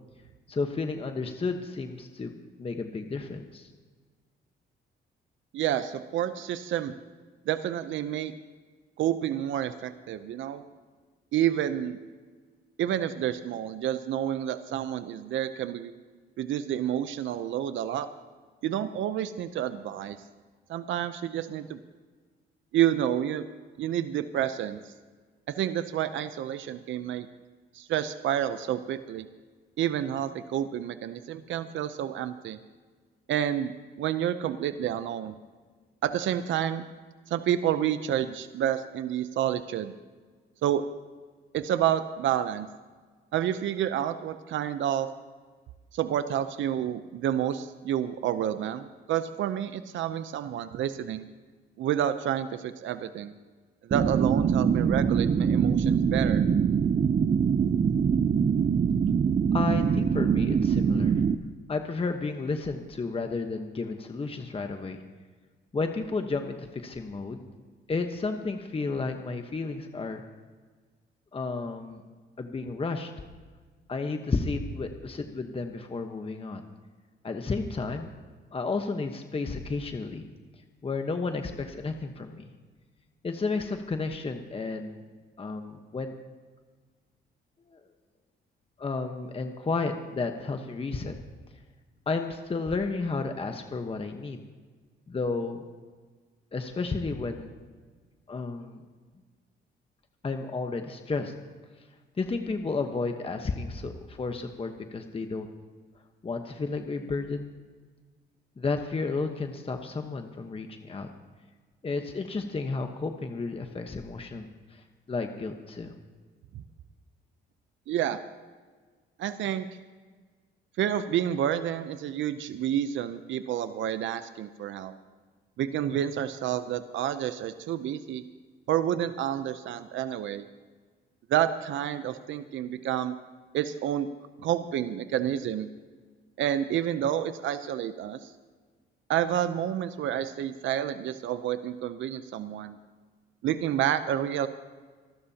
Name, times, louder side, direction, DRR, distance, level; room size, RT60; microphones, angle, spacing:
voice 1, 0.5-3.7 59.5-61.2 61.7-65.0 65.7-67.4 67.9-70.2 71.3-72.0 72.4-73.1 73.9-76.6 77.2-78.1 78.5-80.3 80.8-82.5 83.2-85.0 85.4-86.1 87.7-87.8 88.8-91.1 92.1-94.4 95.1-95.6 96.5-97.5 98.3-98.8 100.2-101.3 102.2-105.5 106.2-107.5 108.6-111.1 111.8-115.9, left 3 dB, 30° left, 5 dB, 1.2 m, -32 dB
voice 2, 5.5-7.0 7.5-8.3 9.0-10.6 11.3-12.0 12.8-15.9 16.4-18.1 18.6-20.2 20.7-21.8 22.7-23.5 23.8-24.8 25.5-27.3 27.7-29.3 29.8-32.6 33.3-33.7 34.0-35.4 36.0-36.8 37.3-39.9 40.6-40.8 41.5-42.7 43.3-45.1 45.9-51.3 51.8-53.3 53.8-56.4 116.5-116.6 117.9-118.2 119.2-119.7 120.8-124.9 125.6-128.2 128.7-130.5 131.3-133.2 133.5-134.1 134.4-135.7 136.4-138.3 139.1-142.8 143.4-144.5, right 10 dB, 75° right, 11 dB, 0.7 m, -29 dB
sound 1, 53.9-61.3, right 7 dB, 35° right, 0.6 m, -24 dB
26.5 x 12.5 x 2.9 m, 1.4 s
cardioid pair, 90°, 20 cm